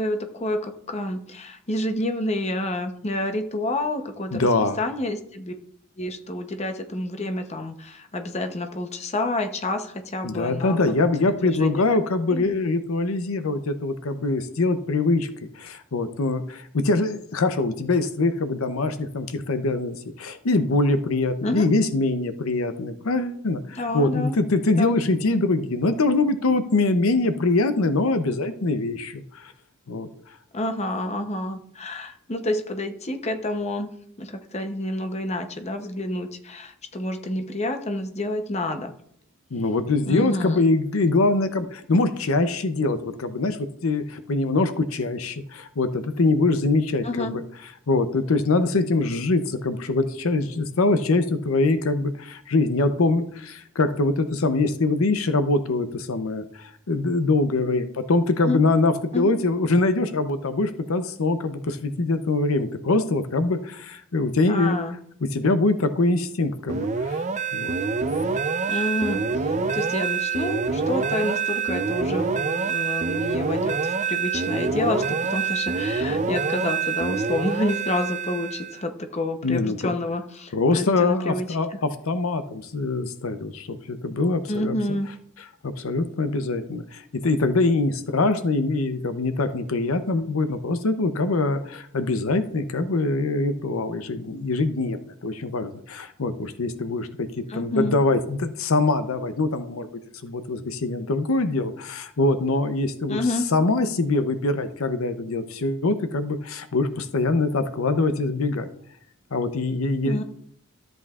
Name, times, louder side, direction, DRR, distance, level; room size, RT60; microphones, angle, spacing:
voice 1, 0.0-4.5 4.8-5.5 6.0-10.9 11.4-11.8 12.3-12.6 21.4-21.7 23.7-24.4 24.8-24.9 30.5-33.9 34.2-38.9 40.0-40.6 47.0-47.3 58.4-58.6 59.1-59.3 64.5-65.0 68.7-81.5 84.5-85.1 97.5-98.0 103.1-103.5 110.0-110.2, left 1 dB, 30° left, 6 dB, 0.8 m, -29 dB
voice 2, 4.3-4.8 10.2-15.3 15.5-29.5 29.9-30.1 39.5-47.4 47.9-64.8 65.3-67.2 67.5-67.8 79.4-79.9 80.5-84.7 85.6-99.9 100.2-103.2 103.5-108.7 109.3-110.2, left 3 dB, 80° left, 10 dB, 0.7 m, -23 dB
sound 1, 66.7-78.8, right 5 dB, 35° right, 0.5 m, -26 dB
13.5 x 7.8 x 2.4 m, 0.67 s
head